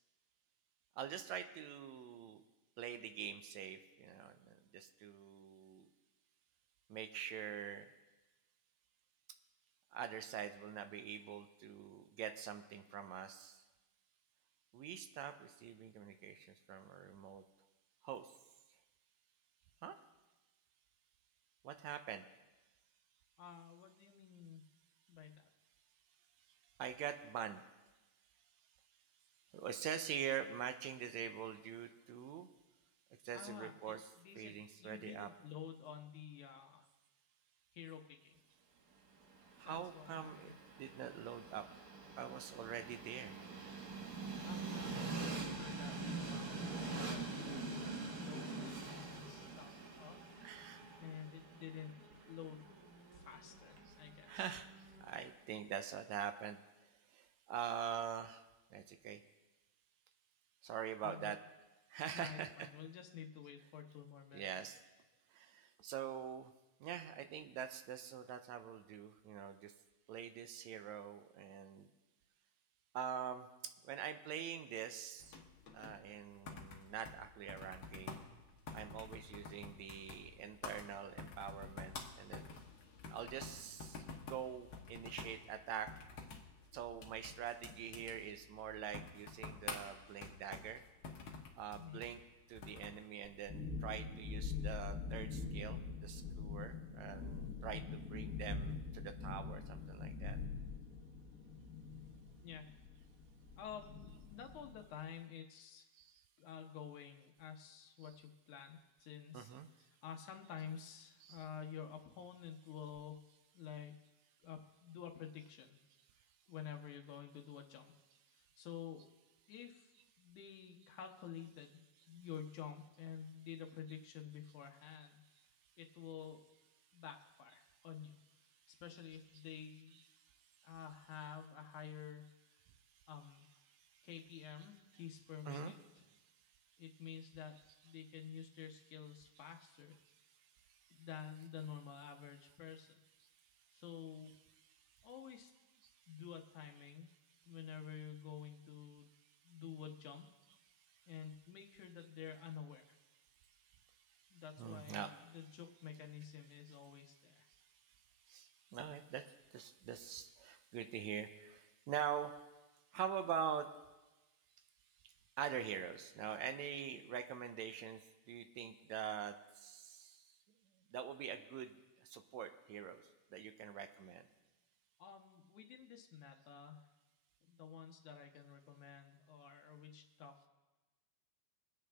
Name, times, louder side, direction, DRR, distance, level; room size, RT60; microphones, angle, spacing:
voice 1, 1.0-2.4 2.8-5.9 6.9-7.9 9.9-13.6 14.7-17.4 18.0-18.3 19.8-20.0 21.6-22.2 26.8-27.6 29.5-32.5 33.2-35.3 39.6-41.7 42.2-43.3 49.7-49.8 50.4-51.0 53.9-54.0 54.3-54.7 55.0-56.6 57.1-59.2 60.6-61.4 61.9-62.7 64.3-64.8 65.3-66.5 66.8-69.7 70.1-71.9 72.9-73.5 73.8-75.4 75.7-78.2 78.7-82.6 83.1-85.9 86.7-90.8 91.6-92.2 92.5-100.4 105.9-106.2 108.0-108.2 109.3-109.7 111.2-111.5 133.3-133.5 134.3-134.7 135.5-135.7 137.7-138.0 139.1-139.3 139.6-139.7 141.4-141.5 145.8-145.9 154.4-155.1 155.4-155.6 155.9-156.0 158.3-162.4 162.9-163.7 165.0-170.2 170.9-173.0 173.3-174.3, right 9 dB, 75° right, 10 dB, 1.9 m, -45 dB
voice 2, 23.4-24.6 25.1-25.5 33.3-36.9 37.7-38.4 39.6-40.6 44.4-44.9 45.4-49.7 50.0-50.2 51.0-52.7 53.1-54.6 61.0-61.3 62.1-64.6 91.7-92.0 97.7-98.0 102.4-102.7 103.6-105.8 106.4-113.2 113.5-114.0 114.4-115.8 116.5-117.9 118.3-119.1 119.5-119.9 120.2-125.2 125.8-126.4 126.9-128.2 128.7-130.0 130.6-132.3 133.1-133.5 134.0-136.0 136.8-137.6 137.8-140.0 140.9-142.9 143.7-144.3 145.0-145.5 146.1-147.1 147.5-149.2 149.4-150.3 151.1-153.0 154.3-157.5 175.0-176.9 177.5-180.5, left 9 dB, 85° left, 3 dB, 2.5 m, -51 dB
Train, 39.2-55.3, right 3 dB, 50° right, 1.2 m, -46 dB
Teclado ordenador, 75.2-93.0, left 4 dB, 55° left, 1.6 m, -51 dB
Thunderstorm, 93.2-104.8, left 5 dB, 70° left, 0.8 m, -45 dB
22.5 x 8.5 x 3.4 m, 1.1 s
omnidirectional pair, 3.4 m